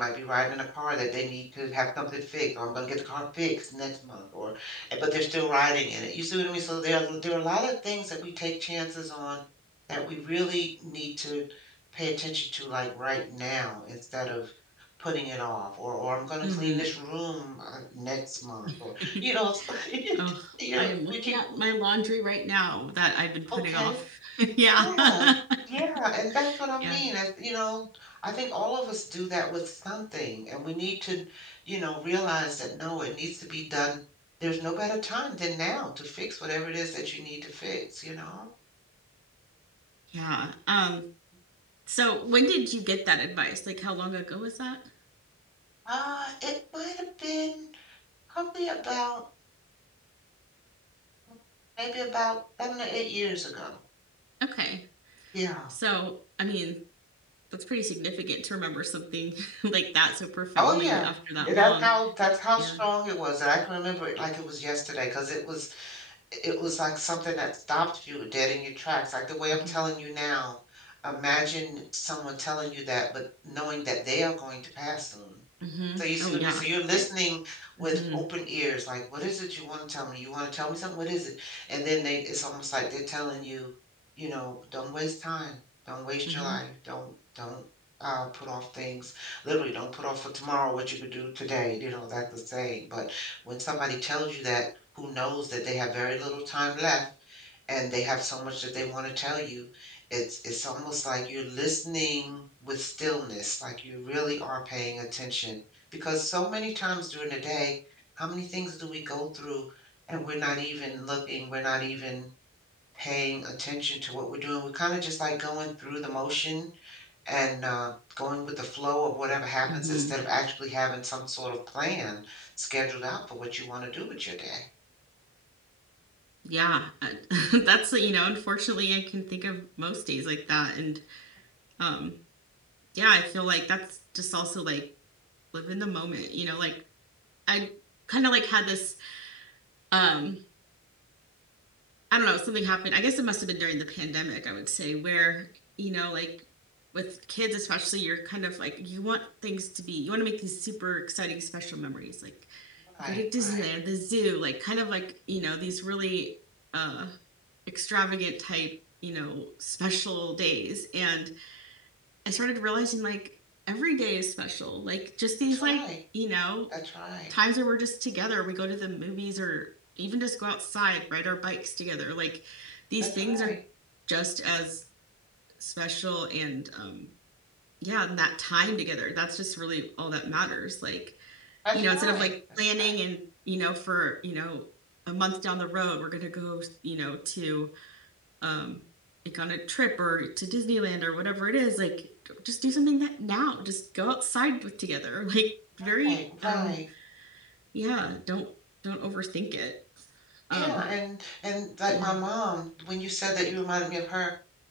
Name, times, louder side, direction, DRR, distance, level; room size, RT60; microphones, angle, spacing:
voice 1, 0.0-9.4 9.9-14.5 15.0-20.2 20.6-21.4 23.5-24.0 24.8-25.3 25.7-34.0 34.4-38.5 45.8-48.0 48.3-49.2 51.8-53.8 55.3-55.7 60.6-61.1 61.4-66.1 66.4-75.4 76.0-83.7 84.2-85.6 85.9-87.6 88.0-94.6 94.9-105.6 106.0-107.7 108.2-109.6 110.1-112.3 112.9-124.6 152.9-153.7 165.6-165.9 166.8-167.3 173.2-173.5 181.6-182.3 196.0-196.8 200.5-204.3, equal, ahead, -4 dB, 6.5 m, -32 dB
voice 2, 16.4-16.9 18.6-19.2 19.6-19.7 20.2-20.3 20.8-23.9 24.2-25.4 26.4-26.5 26.8-27.0 40.1-41.0 41.9-44.8 54.4-54.8 55.2-55.3 55.8-56.1 56.4-56.8 57.5-61.9 62.6-62.8 69.6-69.8 75.6-76.7 76.9-77.0 77.8-78.2 86.3-86.6 119.7-120.1 126.4-131.3 131.8-132.1 132.9-133.8 134.1-134.8 135.5-136.7 137.5-137.7 138.1-139.5 139.9-140.4 142.1-145.5 145.8-146.3 146.9-156.3 156.7-157.2 157.7-158.7 159.0-161.8 162.3-163.2 163.7-165.8 166.1-166.7 167.3-169.6 170.0-173.6 174.1-174.8 175.6-177.1 177.8-181.5 181.7-184.6 185.1-188.0 188.4-188.8 189.3-191.9 192.4-195.5 195.8-196.7 197.2-197.4 197.7-198.5 198.8-199.7 200.5-200.8 201.9-202.2, right 3 dB, 75° right, 5 dB, 2.5 m, -29 dB
13.5 x 13.5 x 2.9 m, 0.29 s
head